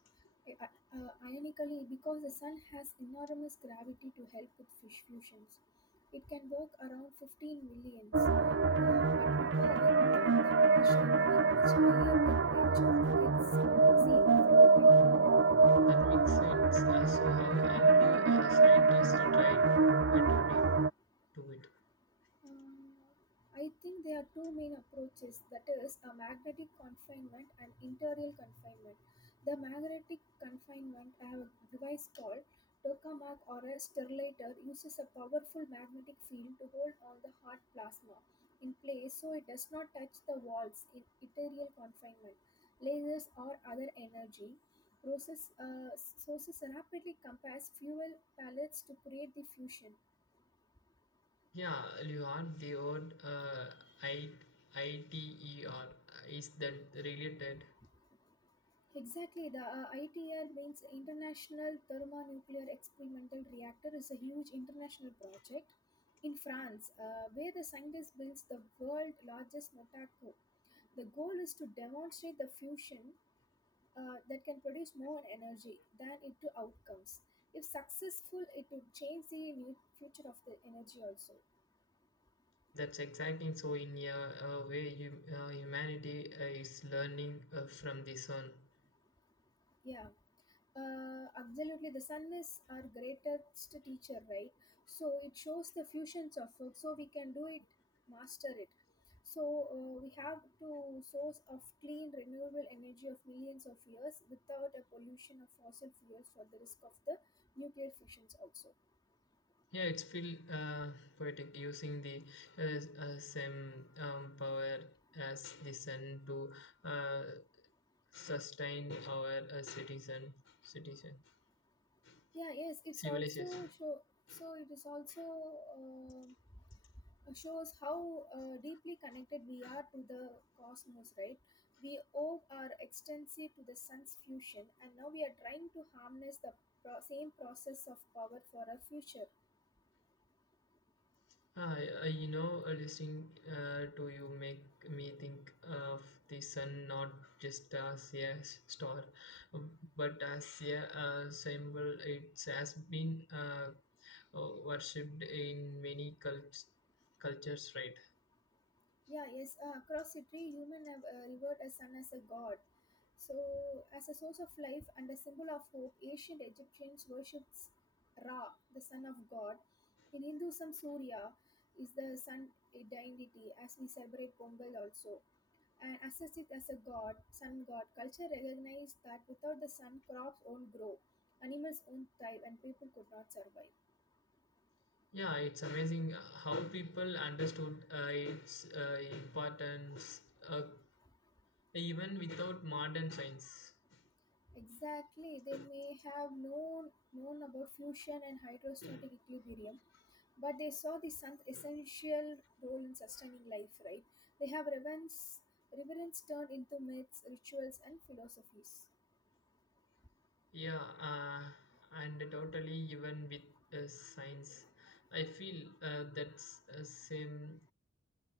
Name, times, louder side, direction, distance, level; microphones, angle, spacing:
voice 1, 0.5-4.5 4.8-5.5 6.1-7.1 7.4-8.1 8.8-13.3 13.6-14.9 22.4-22.9 23.5-28.9 29.4-32.4 32.8-38.2 38.6-41.0 41.4-42.3 42.8-44.6 45.0-46.0 46.3-48.7 49.0-49.9 53.9-54.0 58.9-65.6 66.2-70.3 71.0-73.1 74.0-77.0 77.5-79.7 80.0-81.4 89.8-90.1 90.7-94.5 94.9-97.6 98.1-98.7 99.3-107.2 107.6-108.7 122.3-124.0 124.4-126.3 127.3-131.4 131.8-136.5 136.8-139.3 159.1-162.6 163.3-167.4 168.2-169.6 170.1-171.3 171.8-175.2 175.8-181.0 181.4-183.7 194.5-199.8 200.4-204.0 204.4-205.1 205.7-208.6, left 1 dB, 20° left, 3.3 m, -46 dB
sound 1, 8.1-20.9, right 4 dB, 60° right, 0.6 m, -26 dB
voice 2, 15.8-19.8 20.1-20.8 21.3-21.8 51.5-57.8 65.3-65.4 82.7-88.7 109.7-117.5 118.1-121.3 122.0-122.2 123.0-123.7 129.6-129.8 141.6-156.7 157.2-158.1 185.1-190.9 191.7-194.0 195.5-195.7 198.8-199.1 210.5-217.7, left 2 dB, 75° left, 5.2 m, -42 dB
head